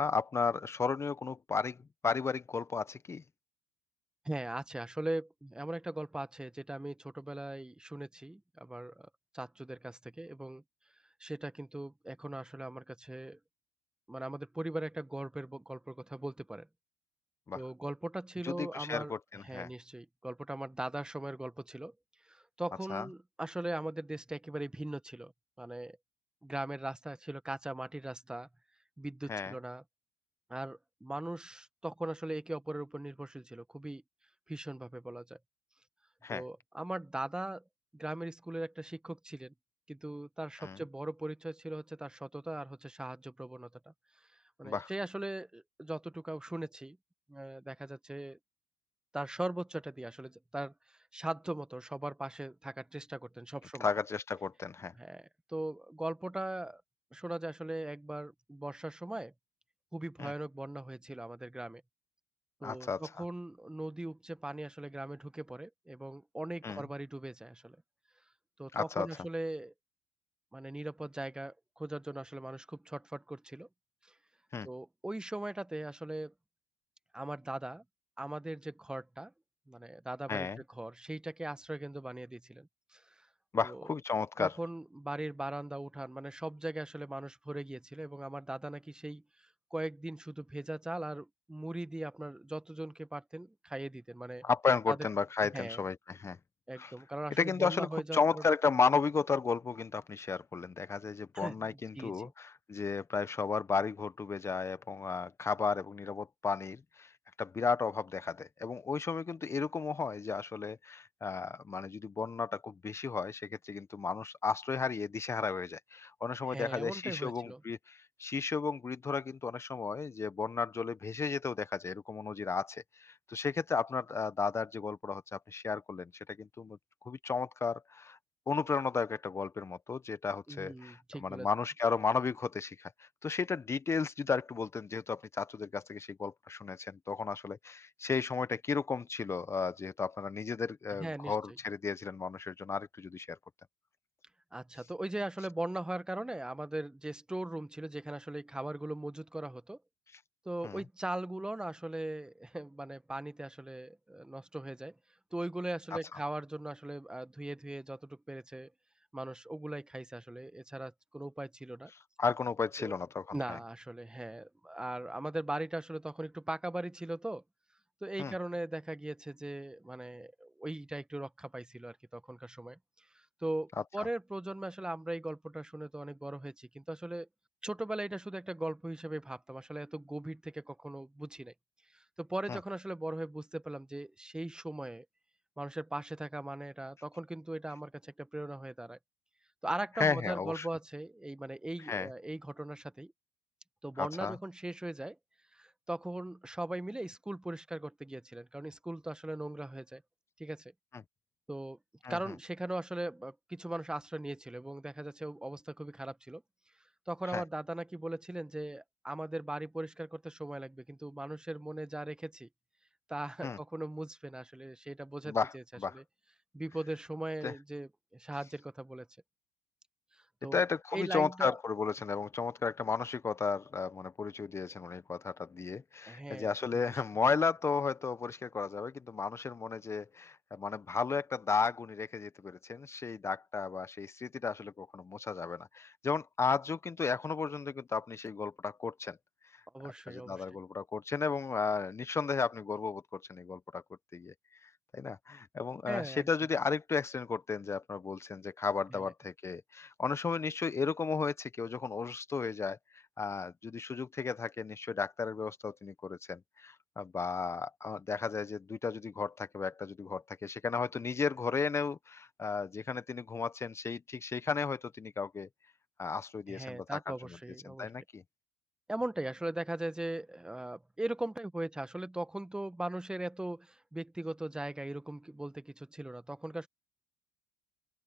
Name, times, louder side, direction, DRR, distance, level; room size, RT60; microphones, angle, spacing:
voice 1, 0.0-1.8 2.0-3.2 17.5-17.6 18.4-19.7 22.9-23.1 29.3-29.5 36.2-36.4 40.6-40.8 44.6-44.9 53.8-54.9 60.2-60.3 62.6-63.0 66.6-66.8 68.7-69.1 74.5-74.7 80.3-80.6 83.5-84.6 94.4-96.4 96.8-96.9 97.4-107.1 107.4-128.2 128.5-143.4 150.6-150.8 162.2-163.6 168.2-168.3 174.0-174.1 182.5-182.6 190.0-190.7 191.8-192.1 194.0-194.3 202.0-202.2 207.3-207.4 213.4-213.6 215.3-216.0 217.4-217.5 220.5-239.2 239.5-239.6 240.1-243.8 244.1-244.3 244.6-265.5 266.0-267.1 267.6-268.2, left 5 dB, 25° left, 1.0 m, -34 dB
voice 2, 4.2-9.1 9.3-10.6 11.2-13.4 14.1-16.7 17.5-19.1 19.4-21.9 22.3-25.3 25.6-26.0 26.4-28.5 29.0-29.8 30.5-34.0 34.5-35.4 36.3-37.6 37.9-39.5 39.9-43.7 44.6-47.0 47.3-48.4 49.1-53.9 55.0-56.8 57.1-59.3 59.9-61.8 62.6-67.8 68.6-69.7 70.5-73.7 74.6-76.3 77.1-77.8 78.2-79.3 79.7-83.0 83.6-83.9 84.4-89.2 89.7-94.4 94.9-95.0 95.5-95.8 96.7-98.5 101.3-102.3 116.5-117.6 130.5-131.5 141.0-141.3 144.5-149.8 150.4-154.9 155.3-158.7 159.1-161.9 162.8-162.9 163.3-167.4 168.0-172.8 173.4-177.3 177.6-181.5 181.9-185.0 185.6-189.0 189.6-193.1 193.8-195.2 195.5-200.0 200.4-200.7 201.5-201.8 202.1-206.4 207.1-212.5 213.1-215.6 215.9-216.0 216.5-219.1 220.4-220.6 220.9-221.6 226.1-226.9 239.7-240.4 245.9-246.3 248.9-249.0 266.5-267.9 268.9-276.7, right 1 dB, 10° right, 1.6 m, -40 dB
open air
hypercardioid pair, 80°, 10 cm